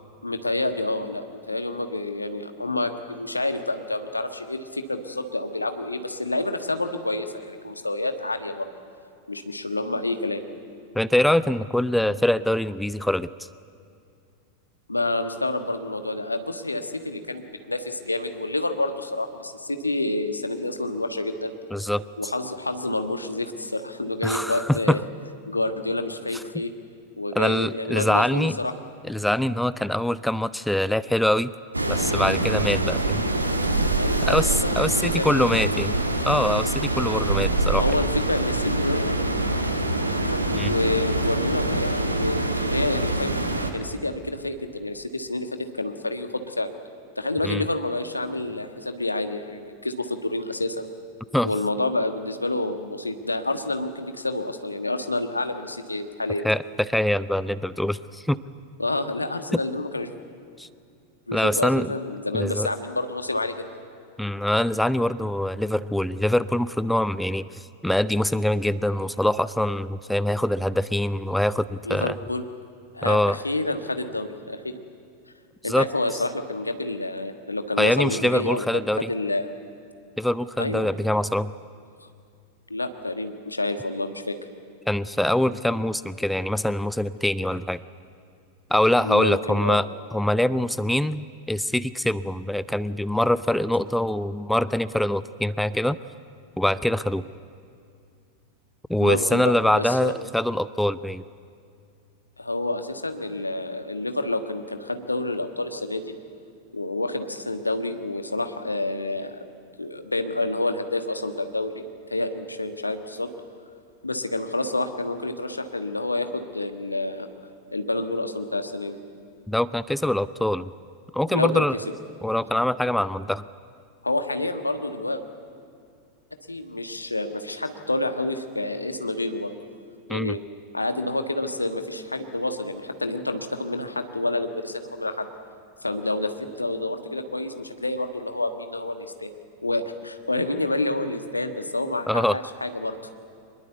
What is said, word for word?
متهيألي اه متهيألي هم بي- يعني هم مش عارف، ما ما تعرفش ايه الفكره بالظبط او بيلعبوا ايه، بس اللعيبه نفسها برضه كويسه، مستويات عاليه برضه، مش مش اللي هم اي كلام. طب انت ايه رايك ان كل فرق الدوري الانجليزي خرجت؟ ما مستغرب برضه الموضوع ده. بص، هي السيتي اللي كانت بتنافس جامد، والليفر برضه الصراحه، اصل السيتي السنه دي اصلا وحشه جدا، بالظبط. وحظ حظ مرموش زفت الصراحه انه جاي وقت جوارديولا مش فايق فيه، انا اللي والاداء وحش زعلني بصراحه. اللي زعلني ان هو كان اول كام ماتش لعب حلو قوي، بس بعد كده مات بقى، فاهم؟ او الس- او السيتي كله مات يعني. اه، او السيتي كله برضه مات بصراحه هو يعني. الفكره ان السيتي كله مات، مم. وبرضه في النهايه يعني السيتي قبل كده فايقت، يعني السيتي السنين اللي فاتت كان فريق يخض فعلا. تخيل دلوقتي مم. الليفر ما بقاش عامل حساب بيعاني، كسبوا في التورينو اساسا، والموضوع بقى بالنسبه له بسيط. ده ارسنال ممكن يكسبه اصلا، يعني ارسنال اعلى من السيتي حاليا. تخ- تخيل بقى اللي انت بتقول. اه لا، ارسنال ممكن لا بس انا يبقى اللي متنافس برضه موسم عالي جدا. مم، أنا اللي زعلني برضه ليفربول ليفربول المفروض ان هو يعني مأدي موسم جامد جدا، وصلاح اصلا فاهم هياخد الهدافين وهياخد. ليفربول اه اخيرا خد الدوري اخيرا. انت عارف هو بالظبط. صلاح لو كان جاب ال- لو كان اه يا ابني، ارسنال مش جاب ليفربول خد خد الدوري؟ ال ليفربول خد الدوري ايوه. قبل كده مع صلاح. لا تقريبا مش عارف والله، مش فاكر. كان في اول كام موسم كده، يعني مثلا الموسم التاني ولا حاجه. او لا، هقول لك، هم هم لعبوا موسمين السيتي كسبهم، كان مره فرق نقطه ومره تانية فرق نقطتين حاجه كده، وبعد كده خدوه. والسنه اللي اه بعدها بص، خدوا الابطال باين. هو اساسا ال- الليفر لو كان كان خد دوري الابطال السنه دي، واخد اساسا الدوري، وصلاح آه، باين اللي هو الهداف اصلا بتاع الدوري، تهيألي مش مش عارف بالظبط. بس كان خلاص صلاح كان ممكن يترشح ان هو ياخد ال- البالون دور اصلا بتاع السنه دي، لو كان كسب الابطال ممكن لو كان برضه، كسب. ولو كان عمل حاجه مع المنتخب. هو حاليا برضو دلوقتي مش ما فيش حد طالع قوي في اسم غيره برضو، امم. يعني على قد ان هو كده، بس ما فيش حد وصل، يعني حتى الانتر مش تاخد منها حد، ولا الباريس هتاخد منها حد. فلو نزلت لو دورت كده كويس مش هتلاقي برضو اللي هو مين هو اللي يستاهل و... ولامين يامال هو اللي يستاهل، بس هو ما ما اه. عملش حاجه برضو.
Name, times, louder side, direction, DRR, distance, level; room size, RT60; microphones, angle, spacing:
voice 1, 0.2-8.7 9.3-10.4 14.9-21.5 22.2-25.0 25.5-26.7 27.2-28.7 34.0-35.8 37.1-37.3 37.7-39.2 40.2-42.4 42.7-43.3 43.7-46.7 47.2-50.9 51.4-56.5 58.8-60.1 61.3-63.7 71.8-72.5 72.9-74.8 75.6-78.6 79.1-79.5 80.6-80.9 82.7-84.4 89.0-89.8 99.0-100.1 102.4-106.1 106.7-109.5 109.8-113.3 114.0-117.3 117.7-119.0 121.3-121.6 124.0-125.2 126.5-129.5 130.1-130.4 130.7-135.3 135.8-139.3 139.6-143.0, left 2 dB, 80° left, 8 dB, 1.4 m, -28 dB
voice 2, 10.9-13.3 21.7-22.0 24.2-25.0 27.4-28.6 29.0-31.5 31.9-33.3 34.3-36.0 36.3-37.9 40.5-40.7 47.4-47.6 51.3-51.5 56.4-58.4 60.6-60.7 61.3-61.9 62.3-62.7 64.2-72.2 73.0-73.4 75.6-75.9 77.8-79.1 80.2-81.5 84.9-87.8 88.7-89.9 90.1-96.0 96.6-97.2 98.9-101.2 119.5-120.7 121.1-121.8 122.2-123.4 130.1-130.4 142.1-142.4, left 1 dB, 5° left, 17 dB, 0.5 m, -24 dB
sound 1, 31.7-43.7, right 2 dB, 80° right, 1.8 m, -25 dB
24.0 x 21.0 x 8.2 m, 2.4 s
figure-of-eight pair, 90°, 0 cm